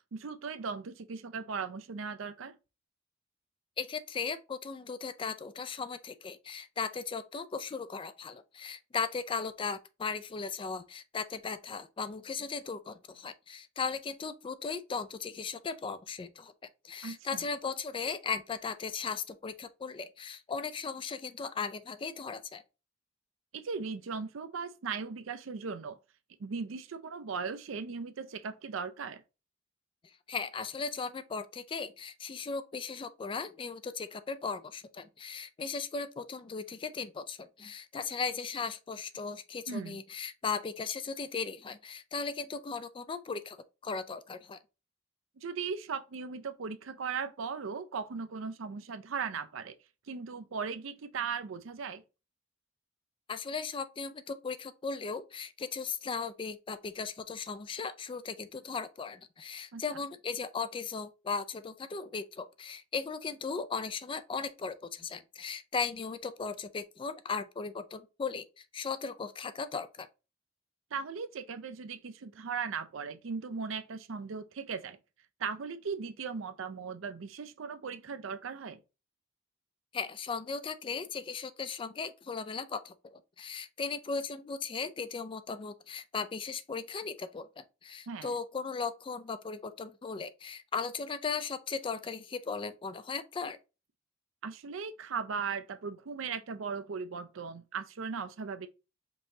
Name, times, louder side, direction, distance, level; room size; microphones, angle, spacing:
voice 1, 0.1-2.5 17.0-17.5 23.5-26.0 26.4-29.2 39.7-40.0 45.4-49.8 50.1-52.0 59.7-59.8 70.9-75.0 75.4-78.8 88.1-88.3 94.4-98.7, right 5 dB, 75° right, 0.5 m, -38 dB
voice 2, 3.8-16.5 16.8-22.6 30.3-43.6 43.8-44.6 53.3-70.1 79.9-93.6, left 5 dB, 25° left, 0.3 m, -37 dB
5.3 x 2.9 x 2.7 m
head